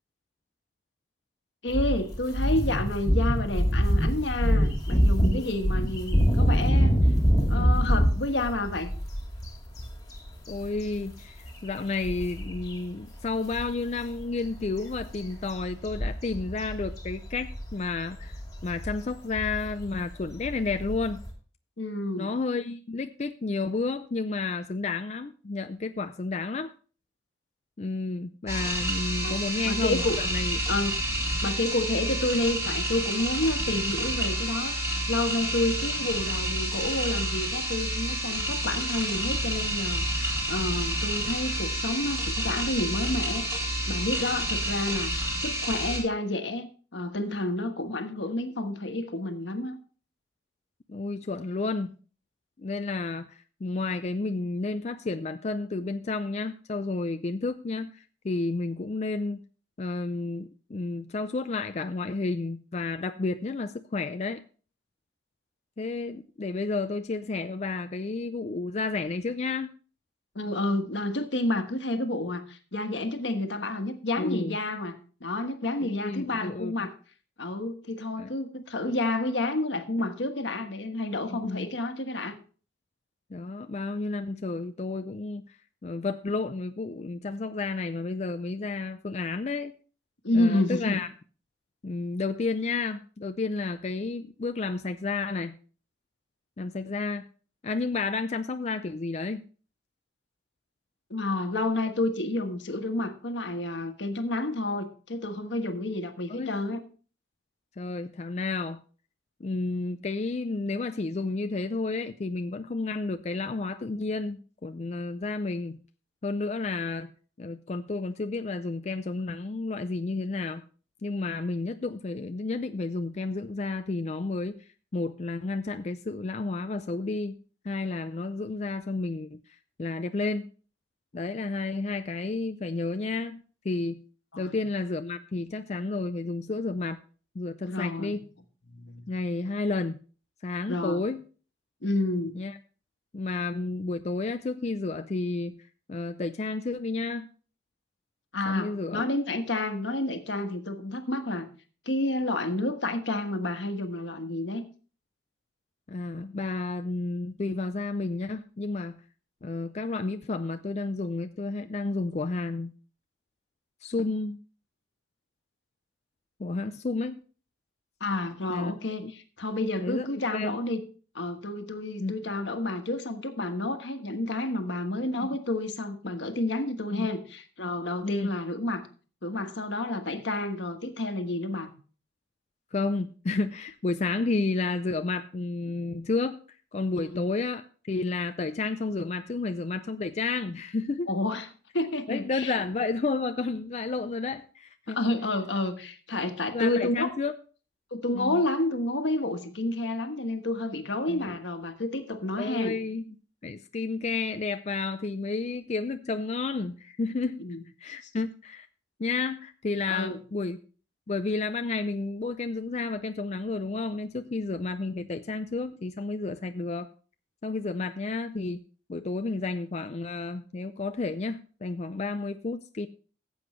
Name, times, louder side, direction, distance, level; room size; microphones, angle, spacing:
voice 1, 1.6-7.0 7.5-8.9 21.8-22.3 29.2-30.2 30.7-30.9 31.4-34.8 35.1-49.8 70.3-76.9 77.4-82.4 90.2-91.0 101.1-106.8 134.3-134.6 137.7-138.2 138.7-139.0 140.7-141.1 141.8-142.4 148.3-151.5 151.9-154.6 168.0-170.8 171.1-178.8 179.2-181.7 187.0-187.2 191.1-191.5 191.7-192.5 194.9-197.1 197.9-202.8 207.4-207.6 208.0-208.1 209.9-210.2, left 2 dB, 80° left, 1.3 m, -30 dB
sound 1, 1.7-12.8 13.0-13.2 13.5-21.3, equal, 20° left, 2.4 m, -25 dB
voice 2, 10.5-18.3 18.6-21.2 22.2-26.8 27.8-30.6 50.9-52.0 52.6-59.4 59.8-64.4 65.8-69.7 74.2-74.6 75.8-76.7 78.2-78.3 81.2-81.7 83.3-89.7 90.3-91.1 91.8-95.5 96.6-97.3 97.6-99.4 106.3-106.6 107.8-108.8 109.4-115.8 116.2-117.1 117.4-120.6 121.0-127.4 127.6-129.4 129.8-130.5 131.1-134.0 134.4-137.0 137.4-138.2 139.1-140.0 140.4-141.2 142.3-142.6 143.1-145.6 145.9-147.3 148.5-149.0 155.9-159.0 159.4-162.7 163.8-164.4 166.4-167.2 168.5-168.7 169.0-169.1 169.8-170.6 172.0-172.1 175.2-175.3 176.9-177.1 178.0-178.3 182.7-186.4 186.7-191.1 192.1-195.0 196.5-197.3 198.1-198.4 201.1-201.4 202.4-203.1 203.4-207.4 207.8-208.7 209.0-210.6 211.1-216.9 217.4-218.6 218.9-222.9, left 3 dB, 35° left, 0.4 m, -31 dB
sound 2, 28.5-46.0, right 1 dB, 15° right, 4.1 m, -29 dB
15.0 x 7.9 x 3.2 m
head